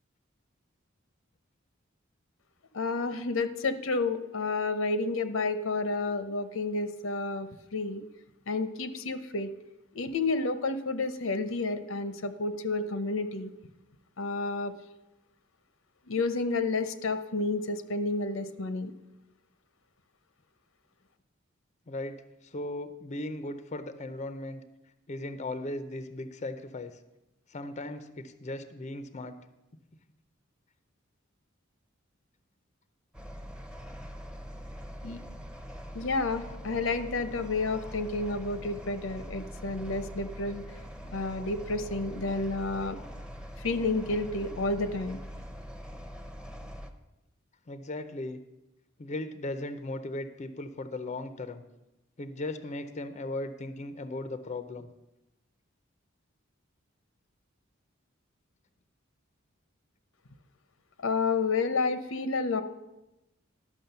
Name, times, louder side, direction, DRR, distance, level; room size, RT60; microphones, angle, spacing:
voice 1, 2.7-8.0 8.5-9.5 9.9-13.5 14.2-14.8 16.1-18.9 35.0-35.2 35.9-40.7 41.1-43.0 43.6-45.2 61.0-62.6, left 3 dB, 80° left, 11 dB, 0.8 m, -30 dB
voice 2, 22.4-24.6 25.1-27.0 27.5-29.4 47.7-48.4 49.0-51.6 52.2-54.9, left 2 dB, 35° left, 11 dB, 0.5 m, -37 dB
sound 1, 33.1-46.9, equal, 5° right, 0.7 m, -43 dB
11.5 x 6.1 x 6.8 m, 0.97 s
head